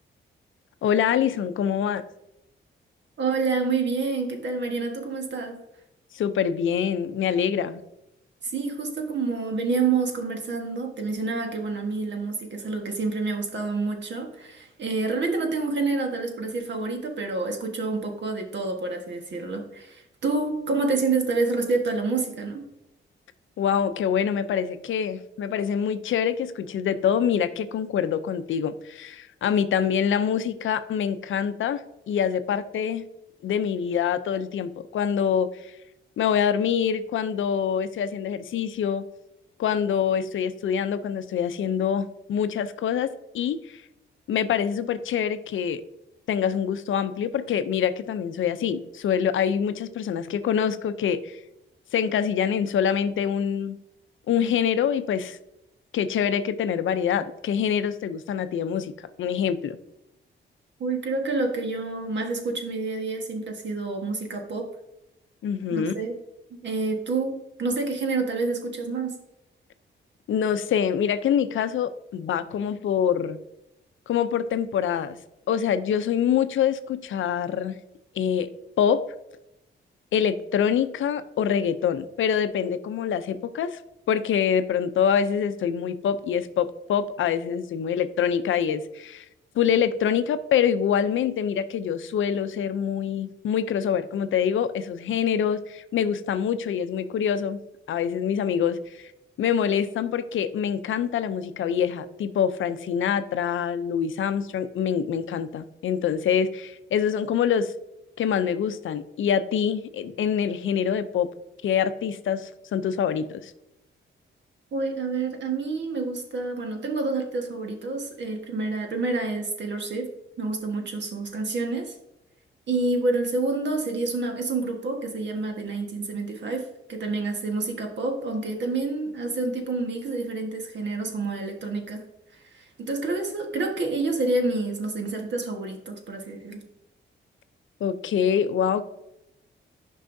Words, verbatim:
Hola Alison, ¿cómo vas? Hola, muy bien. ¿Qué tal, Mariana? ¿Tú cómo estás? Súper bien, me alegra. Sí, justo como veníamos conversando, te mencionaba que, bueno, a mí la música es algo que siempre me ha gustado mucho. Eh, realmente no tengo un género, tal vez por decir favorito, pero escucho un poco de todo, por así decirlo. ¿Tú cómo te sientes tal vez respecto a la música, no? Wow, qué bueno, me parece que me parece muy chévere que escuches de todo. Mira que concuerdo contigo. A mí también la música me encanta y hace parte de mi vida todo el tiempo. Cuando me voy a dormir, cuando estoy haciendo ejercicio, cuando estoy estudiando, cuando estoy haciendo muchas cosas y me parece súper chévere que tengas un gusto amplio porque mira que también soy así. Suelo, hay muchas personas que conozco que se encasillan en solamente un, un género y pues qué chévere que tener variedad. ¿Qué géneros te gustan a ti de música? Un ejemplo. Uy, creo que lo que yo más escucho en mi día a día siempre ha sido música pop. No Ujú. sé. Eh, tú, no sé qué género tal vez escuchas más. No sé, mira que en mi caso va como por, como por temporadas. O sea, yo soy mucho de escuchar eh, pop, electrónica o reggaetón, pero depende como las épocas, porque de pronto a veces estoy muy pop y es pop pop, a veces estoy muy electrónica y es full electrónica, pero igualmente mira que yo suelo ser muy muy crossover, como te digo, esos géneros me gusta mucho y es muy curioso. A veces mis amigos me molestan porque me encanta la música vieja, tipo Frank Sinatra, Louis Armstrong, me, me encanta. Entonces, esos son como los que más me gustan. Y a ti, en en el género de pop, ¿qué artistas son tus favoritos? Uy, a ver, a mí me gusta, bueno, tengo dos artistas favoritos. El primera, la primera es Taylor Swift, me gustan mucho sus canciones. Y bueno, el segundo sería, es, una, es un grupo que se llama The mil novecientos setenta y cinco, que también hace música pop, aunque también hace un tipo, un mix de diferentes géneros como la electrónica. Entonces creo, eso, creo que ellos serían mis, no sé, mis artistas favoritos, por así decirlo. Ok, wow.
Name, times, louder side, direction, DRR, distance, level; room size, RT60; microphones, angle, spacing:
voice 1, 0.8-2.0 6.1-7.8 23.6-33.0 33.4-35.7 36.2-39.1 39.6-43.8 44.3-45.8 46.3-51.4 51.9-53.8 54.3-55.4 55.9-58.9 59.2-59.8 65.4-65.9 70.3-73.4 74.1-75.2 75.5-77.8 78.1-78.5 78.8-79.0 80.1-83.8 84.1-89.2 89.6-97.6 97.9-99.1 99.4-107.7 108.2-111.3 111.6-113.5 137.8-138.8, left 8 dB, 75° left, 12 dB, 0.5 m, -25 dB
voice 2, 3.2-5.6 8.4-22.6 60.8-64.7 65.7-66.1 66.6-69.2 114.7-120.1 120.4-121.9 122.7-132.1 132.5-136.6, right 3 dB, 60° right, 3 dB, 1.4 m, -28 dB
10.0 x 5.5 x 2.6 m, 0.87 s
cardioid pair, 125°, 20 cm